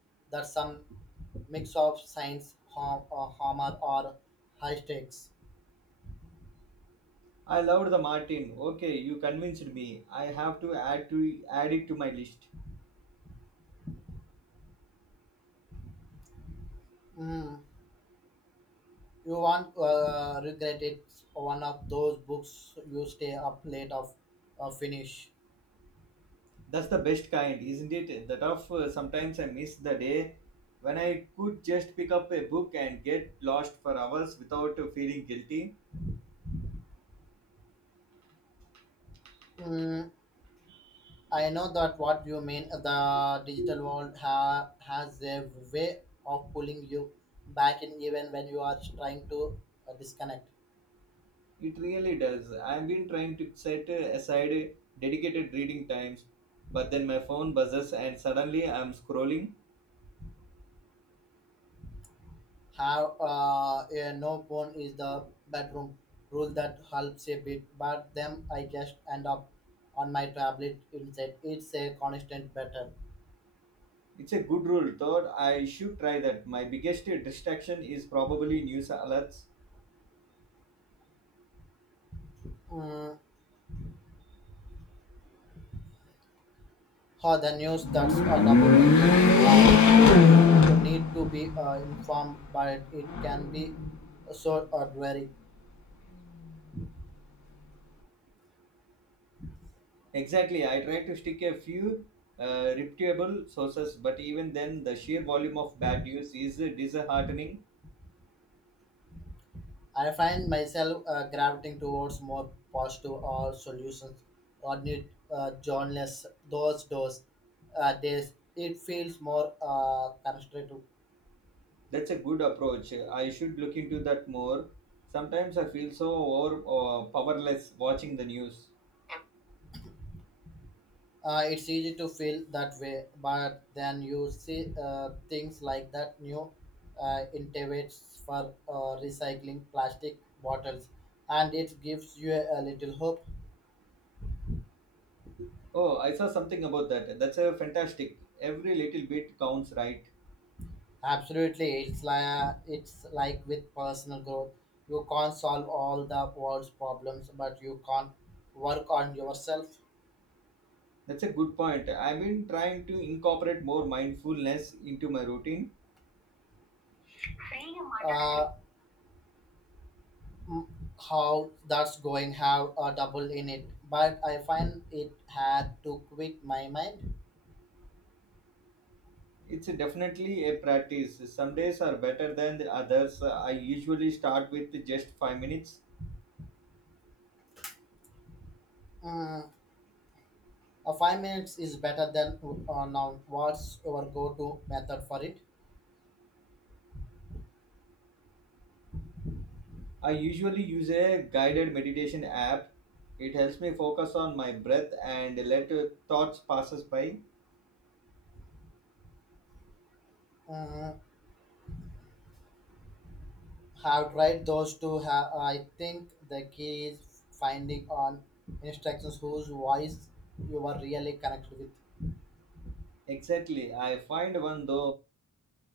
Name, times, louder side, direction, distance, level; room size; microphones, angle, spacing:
voice 1, 0.3-0.8 1.5-2.4 2.7-4.1 4.6-5.2 6.0-6.1 13.3-13.4 13.8-14.2 16.4-16.5 17.1-17.6 19.2-21.0 21.3-24.1 24.6-25.3 35.9-36.1 36.4-36.8 39.6-40.1 41.3-46.0 46.2-47.1 47.5-49.5 49.9-50.4 56.6-56.8 60.2-60.3 62.7-65.9 66.3-69.4 69.9-72.9 82.4-83.2 83.7-83.9 87.2-89.9 90.2-93.7 94.3-95.3 96.7-96.9 99.4-99.5 105.8-106.0 107.1-107.3 109.1-109.2 109.9-114.1 114.6-115.0 115.3-117.2 117.7-118.3 118.6-120.8 129.1-129.2 129.7-130.1 131.2-136.5 137.0-138.0 138.3-140.1 140.4-140.8 141.3-143.2 144.2-144.6 151.0-154.5 154.9-158.1 158.6-159.6 167.1-168.6 170.5-170.6 171.0-177.1 186.0-186.1 187.6-187.7 189.0-189.5 190.8-195.3 197.3-197.4 199.2-199.8 210.5-211.0 211.7-211.8 213.8-217.0 217.4-218.2 218.6-220.0 220.4-221.7 222.0-222.1 222.6-222.7, left 1 dB, ahead, 0.6 m, -33 dB
voice 2, 7.5-12.3 26.7-30.4 30.8-35.7 39.2-39.3 40.7-41.1 43.6-43.8 51.6-54.7 55.0-56.2 56.7-59.5 74.2-79.4 100.1-102.0 102.4-107.6 121.9-124.7 125.1-128.6 145.4-145.5 145.7-148.1 148.4-150.0 161.1-165.7 179.5-185.8 200.0-202.7 203.2-207.2 223.1-224.9, right 5 dB, 65° right, 0.6 m, -31 dB
sound 1, 87.8-91.4 91.9-92.0 93.1-93.9, left 5 dB, 65° left, 0.5 m, -19 dB
3.2 x 2.0 x 2.2 m
wide cardioid pair, 150°, 31 cm